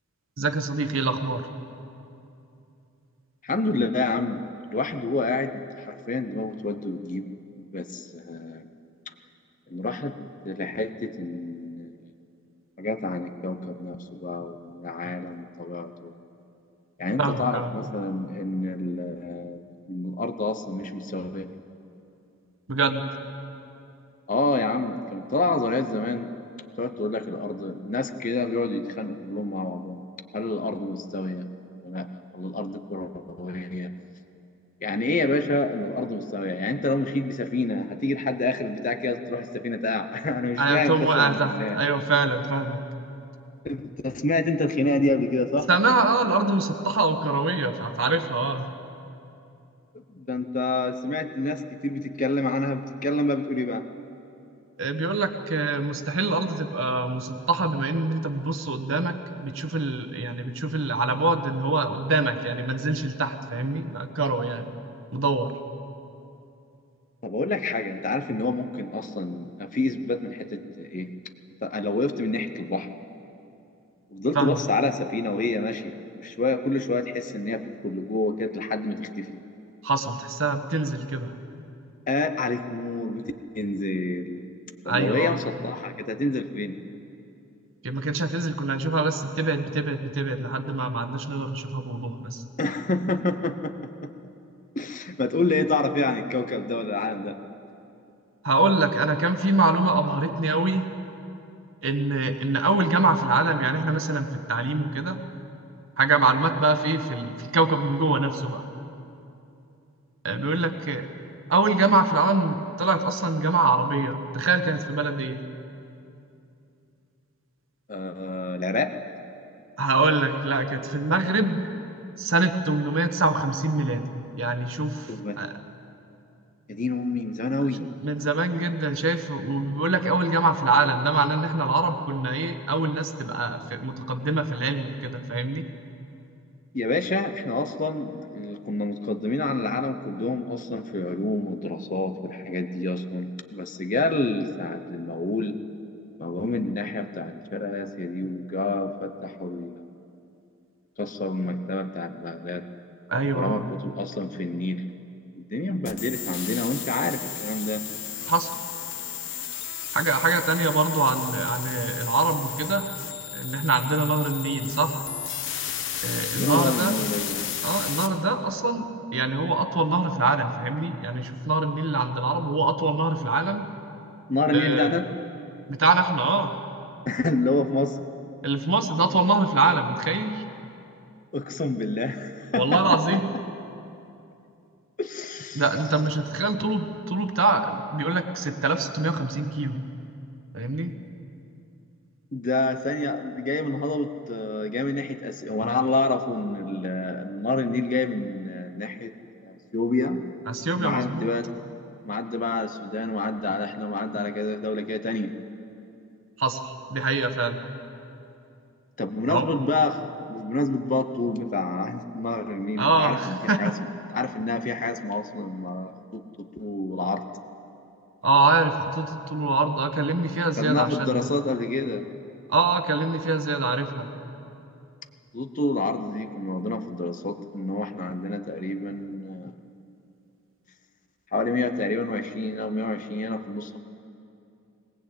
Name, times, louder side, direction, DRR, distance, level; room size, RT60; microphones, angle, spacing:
voice 1, 0.4-1.5 17.2-17.7 22.7-23.0 40.6-42.8 45.7-48.7 54.8-64.7 65.1-65.5 74.3-74.6 79.8-81.3 84.9-85.4 87.8-92.4 98.4-100.9 101.8-105.2 106.0-108.6 110.2-111.0 111.5-115.4 119.8-121.6 122.2-124.0 124.4-125.1 125.4-125.5 128.0-135.6 153.1-153.7 158.3-158.5 159.9-162.9 163.3-165.0 166.0-167.0 167.6-168.9 169.1-173.6 174.5-174.9 175.7-176.5 178.4-180.4 182.5-183.3 185.5-189.8 190.5-190.9 200.5-201.3 206.4-207.6 209.3-209.5 212.8-213.7 218.2-221.3 222.5-224.1, right 3 dB, 60° right, 8 dB, 1.3 m, -24 dB
voice 2, 3.4-4.4 4.7-7.3 7.6-8.7 9.7-12.0 12.8-16.1 17.0-19.6 19.9-21.5 24.3-26.3 26.8-30.0 30.3-31.5 31.8-33.9 34.8-41.8 43.6-45.7 49.9-53.8 67.2-71.1 71.6-72.9 74.1-79.4 82.1-83.2 83.5-84.4 84.8-86.8 92.6-94.1 94.8-97.4 117.9-118.9 125.1-125.4 126.7-127.8 136.7-145.6 146.2-149.8 151.0-152.7 153.3-154.8 155.3-157.8 166.3-167.4 174.3-175.1 177.1-178.0 181.3-183.0 185.0-185.6 192.3-199.1 199.4-200.2 200.8-201.5 202.0-205.3 209.0-213.7 214.1-217.2 220.6-222.1 225.3-229.5 231.3-233.8, left 2 dB, 35° left, 9 dB, 0.9 m, -28 dB
sound 1, 155.9-168.1, left 10 dB, 55° left, 1.2 m, -33 dB
20.5 x 20.0 x 8.7 m, 2.7 s
head